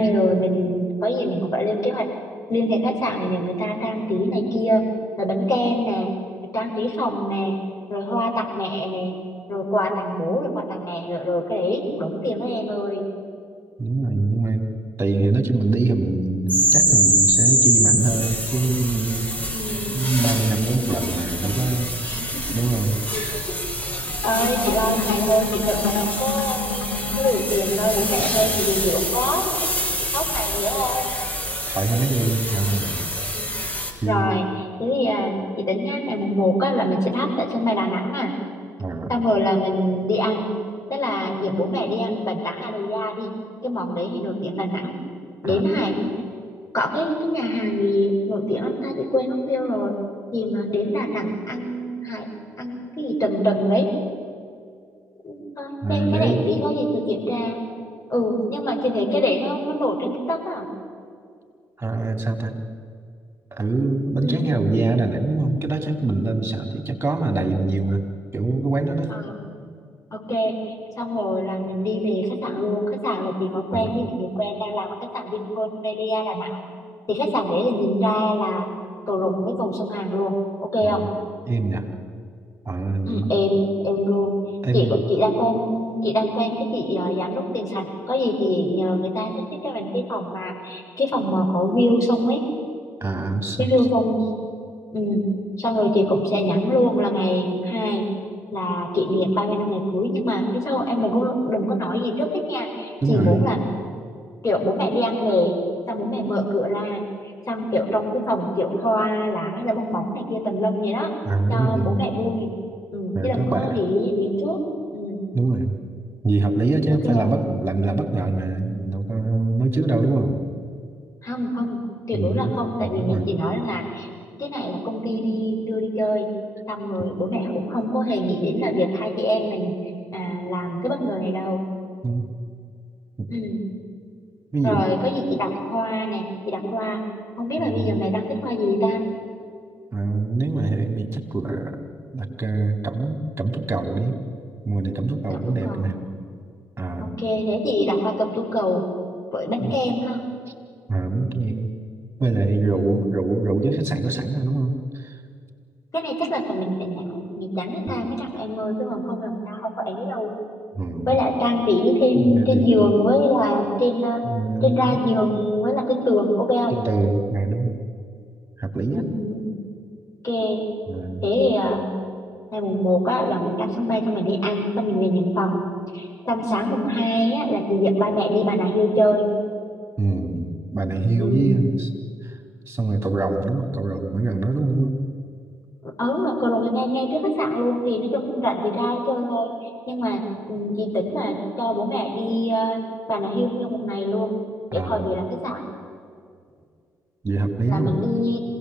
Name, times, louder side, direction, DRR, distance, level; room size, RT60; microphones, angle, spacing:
voice 1, 0.0-2.1 2.5-4.9 5.2-6.1 6.5-7.6 7.9-9.1 9.5-13.0 19.5-20.0 20.8-21.1 22.0-22.4 23.1-23.6 24.2-31.1 32.5-32.7 33.3-33.5 34.0-38.3 39.1-40.6 40.9-43.3 43.6-45.0 45.4-46.1 46.7-49.9 50.3-52.3 52.6-53.9 55.2-57.6 58.1-60.7 64.2-64.5 69.1-69.4 70.1-76.6 77.1-78.7 79.1-80.4 80.7-81.1 83.0-84.3 84.7-92.4 93.6-94.3 94.9-98.1 98.5-103.6 104.4-105.6 105.9-111.1 111.5-112.5 112.9-114.6 114.9-115.2 117.0-117.3 121.2-121.8 122.1-124.1 124.4-126.3 126.7-129.7 130.1-131.6 133.3-133.6 134.6-137.0 137.4-139.1 145.3-146.0 147.0-148.8 149.3-150.3 152.7-153.1 155.9-160.3 161.1-164.2 164.6-166.8 168.9-169.5 170.2-170.6 171.2-172.0 172.5-175.6 175.9-179.2 181.2-181.6 186.0-194.3 194.7-195.6 197.7-198.4, equal, 35° left, 1 dB, 6.7 m, -24 dB
voice 2, 13.8-14.6 15.0-19.4 19.9-22.1 22.5-23.5 28.0-28.6 31.7-33.1 34.0-34.2 38.8-39.1 45.5-45.6 55.8-56.4 61.8-62.5 63.5-68.0 68.3-69.1 73.7-73.9 80.8-81.1 81.5-81.9 82.6-83.3 84.6-85.0 93.0-93.9 103.0-103.5 111.2-112.0 113.1-113.8 115.3-115.8 116.2-120.4 122.1-122.5 122.8-123.3 132.0-132.3 133.2-133.3 134.5-134.8 137.6-138.0 139.9-141.8 142.1-144.2 144.6-146.0 146.8-147.1 149.6-149.7 150.9-151.7 152.2-155.2 157.9-158.1 160.7-161.1 162.1-162.9 164.2-165.0 166.7-167.8 168.6-169.1 170.9-171.2 180.0-181.9 182.2-182.4 182.7-184.9 194.7-195.2 197.2-197.9, right 3 dB, 25° right, 4 dB, 4.4 m, -23 dB
sound 1, 16.5-33.9, right 1 dB, 20° left, 5.8 m, -24 dB
sound 2, 24.2-29.3, left 5 dB, 80° left, 1.7 m, -28 dB
26.5 x 18.0 x 8.6 m, 2.2 s
figure-of-eight pair, 40°, 9 cm